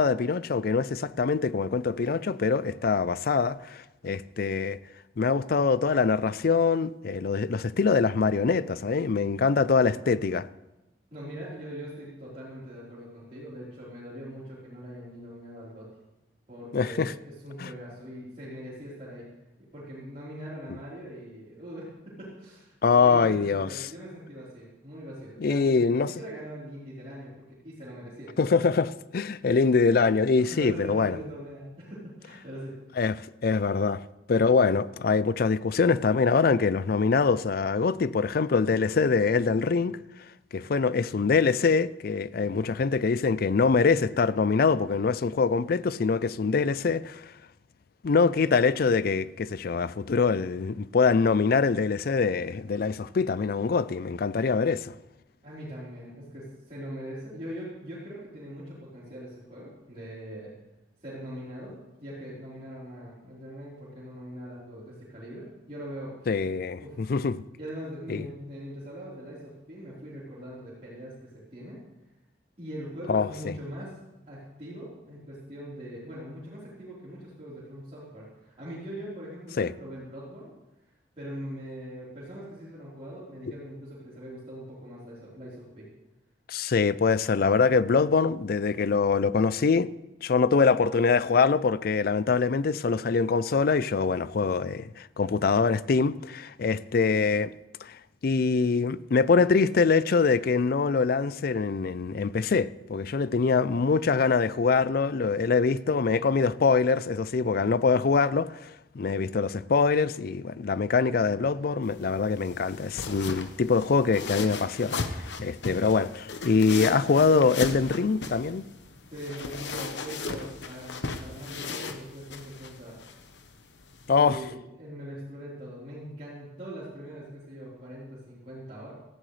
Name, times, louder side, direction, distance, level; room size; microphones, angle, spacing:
voice 1, 0.0-4.8 5.2-10.5 16.7-17.1 17.6-17.7 22.8-23.9 25.4-26.1 28.4-31.2 33.0-33.1 33.4-34.0 34.3-40.0 40.5-47.3 48.0-54.9 66.3-67.4 68.1-68.2 73.1-73.5 79.6-79.7 86.5-89.9 90.2-97.5 97.8-98.0 98.2-118.6 124.1-124.4, left 5 dB, 55° left, 0.4 m, -24 dB
voice 2, 11.1-15.9 16.5-19.2 19.6-21.9 22.2-28.3 30.4-33.0 40.5-40.7 42.4-42.8 55.4-60.5 61.0-61.7 62.0-66.4 66.8-67.1 67.6-71.8 72.6-73.9 74.3-80.5 81.2-85.9 95.2-95.4 119.1-123.0 124.1-128.9, equal, 35° right, 4.0 m, -41 dB
sound 1, 111.8-124.5, left 4 dB, 80° left, 1.0 m, -37 dB
18.0 x 14.0 x 3.3 m
head